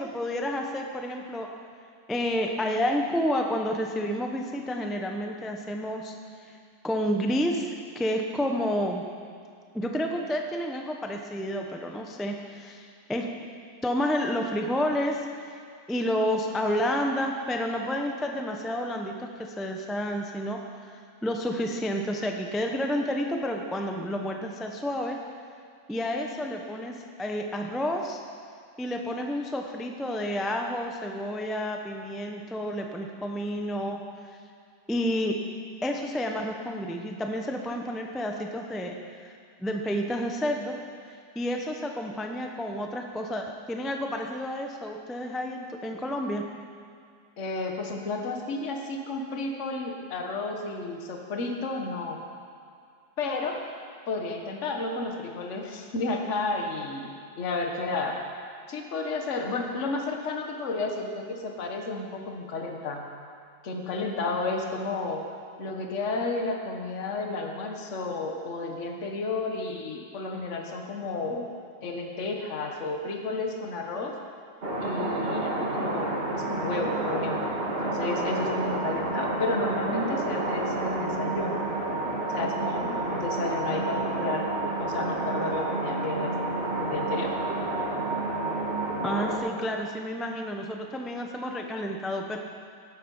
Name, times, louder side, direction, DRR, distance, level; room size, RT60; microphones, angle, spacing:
voice 1, 0.0-1.5 2.1-6.6 6.8-9.0 9.7-13.3 13.8-15.6 15.9-25.2 25.9-28.2 28.8-34.4 34.9-35.4 35.8-39.3 39.6-40.7 41.1-46.4 89.0-92.4, equal, ahead, 2 dB, 0.3 m, -30 dB
voice 2, 47.4-52.2 53.2-53.6 54.1-57.1 57.4-58.2 58.7-63.0 63.6-65.2 65.6-71.5 71.8-74.1 74.8-77.5 77.8-81.6 82.3-84.4 84.8-87.3, left 3 dB, 45° left, 2 dB, 1.6 m, -32 dB
sound 1, 74.6-89.4, right 2 dB, 35° right, 1.9 m, -29 dB
17.5 x 9.4 x 5.5 m, 2.3 s
omnidirectional pair, 2.0 m